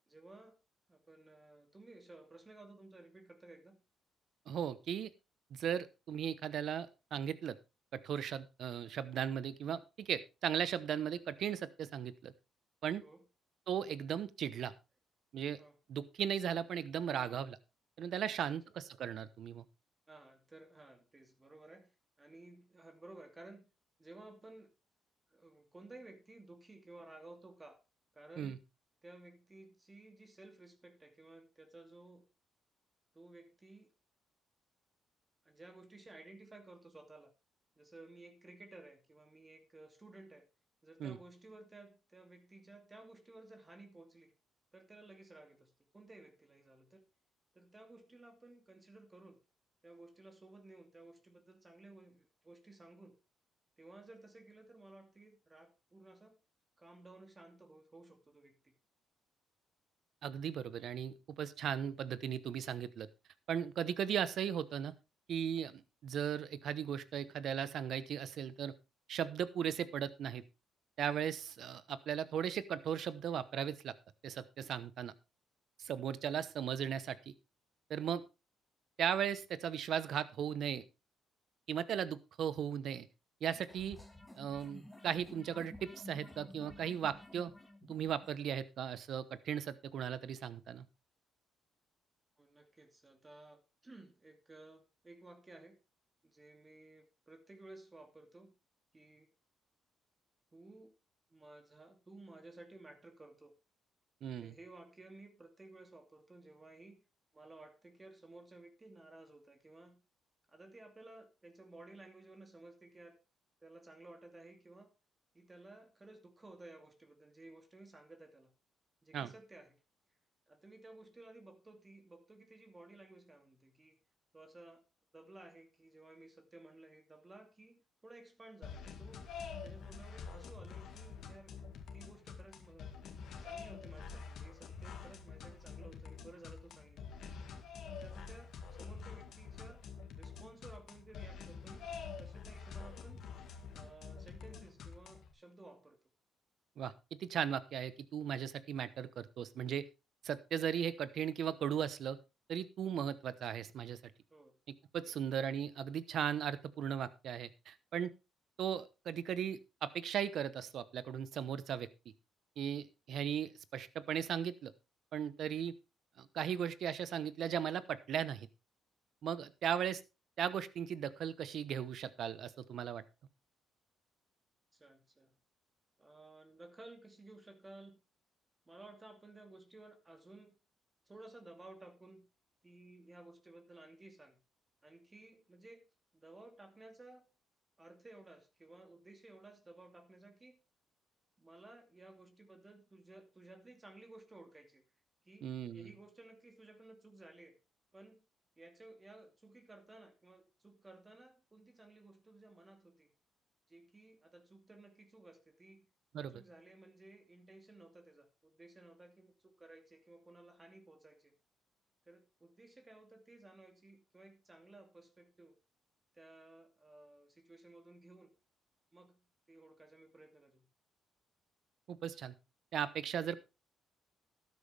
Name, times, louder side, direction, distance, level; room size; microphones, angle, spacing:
voice 1, 0.1-0.6 0.9-3.8 13.0-13.2 15.6-15.8 17.1-17.5 18.3-18.6 20.1-21.9 22.2-23.6 24.0-24.7 25.3-27.8 28.1-28.6 29.0-32.2 33.1-33.9 35.4-37.3 37.8-40.4 40.8-44.3 44.7-47.1 47.5-49.4 49.8-53.2 53.8-56.4 56.8-58.8 92.4-95.8 96.2-98.5 98.9-99.3 100.5-100.9 101.3-103.5 104.3-107.0 107.3-110.0 110.5-113.2 113.6-114.9 115.3-118.5 119.0-119.8 120.5-124.0 124.3-124.8 125.1-129.2 129.6-131.5 131.9-132.9 133.4-137.1 137.8-139.8 140.2-141.9 142.2-143.3 143.7-146.0 154.3-154.6 155.0-155.3 174.7-175.3 176.0-178.0 178.7-180.5 181.1-182.3 182.6-184.4 184.8-185.8 186.1-187.3 187.8-190.5 191.4-194.8 195.2-197.6 197.9-198.2 198.6-203.1 203.7-205.9 206.3-211.3 212.1-215.6 216.1-218.3 218.9-219.2 219.5-220.7, right 2 dB, 25° right, 2.5 m, -56 dB
voice 2, 4.5-5.1 5.5-7.6 7.9-12.3 12.8-13.0 13.7-14.7 15.3-15.6 15.9-17.6 18.0-19.6 28.4-28.6 41.0-41.2 60.2-63.1 63.5-64.9 65.3-68.7 69.1-70.4 71.0-73.9 74.2-75.1 75.8-77.3 77.9-78.2 79.0-80.8 81.7-83.1 83.4-84.0 84.4-87.5 87.9-90.8 104.2-104.5 119.1-119.3 146.8-146.9 147.2-149.9 150.2-152.2 152.5-154.0 154.9-158.1 158.6-161.9 162.6-164.7 165.1-165.7 166.2-168.5 169.2-170.0 170.4-173.0 195.4-195.9 206.1-206.3 221.9-222.3 222.7-223.4, right 9 dB, 70° right, 1.0 m, -37 dB
sound 1, 83.4-88.4, left 1 dB, 10° left, 2.4 m, -53 dB
sound 2, 128.6-145.3, left 5 dB, 75° left, 2.0 m, -47 dB
12.5 x 10.5 x 3.4 m
cardioid pair, 90°, 0 cm